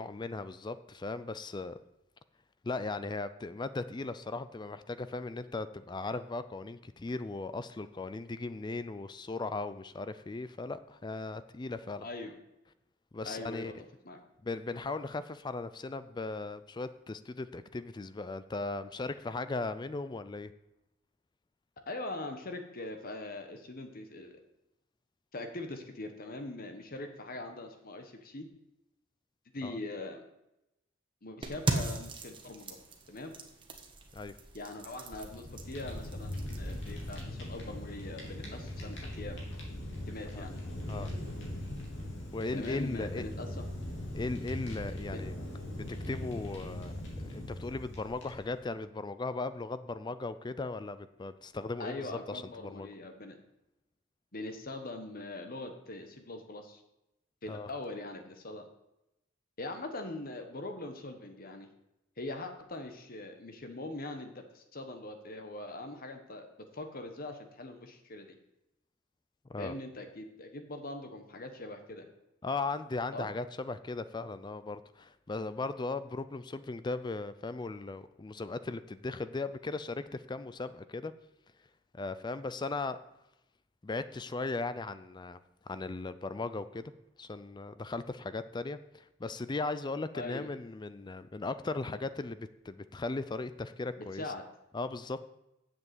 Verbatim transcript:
منها بالظبط فاهم. بس لا يعني هي بت... مادة تقيلة الصراحة، بتبقى محتاجة فاهم ان انت تبقى عارف بقى قوانين كتير، واصل القوانين دي جه منين، والسرعة ومش عارف ايه، فلا هي تقيلة فعلا. ايوه بس ايوه ايوه، يعني اتفق معاك. بن- بنحاول نخفف على نفسنا ب- بشوية student activities بقى. انت مشارك في حاجة منهم ولا ايه؟ ايوه انا مشارك في ستودنت، في اكتيفيتيز كتير تمام. مشارك في حاجه عندنا اسمها اي سي بي سي. اه. دي آه، مسابقه في البرمجه تمام. ايوه. يعني لو احنا بندخل فيها مثلا بيبقى مسابقه برمجيه بين الناس مثلا كتير تيمات اه. يعني اه. وايه ال ايه تمام. ال ايه بنتقسم ايه ال إيه ال- ب- يعني بتكتبوا آه، انت بتقولي بتبرمجوا حاجات، يعني بتبرمجوها بقى بلغات برمجة وكده، ولا بت- بتستخدموا ايه ايوه بالظبط اكواد عشان تبرمجوا؟ برمجيه بن- بنستخدم آه، لغه سي بلس بلس في اه. الاول. يعني بنستخدم هي عامة بروبلم سولفنج يعني. هي حتى مش مش المهم يعني انت بتستخدم لغة ايه، هو اهم حاجة انت بتفكر ازاي عشان تحل المشكلة دي. اه. فاهمني؟ انت اكيد اكيد برضه عندكم حاجات شبه كده. اه عندي عندي صح. حاجات شبه كده فعلا اه برضو. بس برضو اه بروبلم سولفنج ده ب- فاهم، وال- والمسابقات اللي بتتدخل دي قبل كده شاركت في كام مسابقة كده. آه فاهم. بس انا بعدت شوية يعني عن عن البرمجة وكده، عشان دخلت في حاجات تانية. بس دي عايز اقولك ان هي ايوه من من من اكتر الحاجات اللي بت بتخلي طريقة تفكيرك كويسة. بتساعد. اه بالظبط.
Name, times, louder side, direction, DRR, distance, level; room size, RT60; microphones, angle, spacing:
voice 1, 0.0-1.8 2.6-12.1 13.1-13.7 14.4-20.5 29.6-29.8 34.1-34.3 40.3-40.5 40.9-41.1 42.3-43.2 44.1-45.3 45.8-52.1 52.6-52.9 57.5-57.7 69.5-69.7 72.4-81.1 81.9-83.0 83.8-85.4 85.7-86.9 87.2-94.2 94.7-95.2, left 3 dB, 20° left, 13 dB, 0.4 m, -37 dB
voice 2, 12.0-12.3 13.2-13.7 14.0-14.2 21.9-24.4 25.3-28.5 29.5-30.2 31.2-32.8 33.1-33.3 34.5-39.4 40.1-40.6 42.5-43.6 45.1-45.2 51.8-53.4 54.3-56.8 57.4-58.7 59.6-61.7 62.2-68.4 69.6-72.1 73.1-73.3 90.1-90.5 94.1-94.4, left 2 dB, 45° left, 6 dB, 1.2 m, -42 dB
rock falls with cracking, 31.4-37.2, right 2 dB, 25° right, 1.3 m, -38 dB
Fire, 35.0-48.6, left 1 dB, 60° left, 3.3 m, -40 dB
7.8 x 7.1 x 8.1 m, 0.88 s
head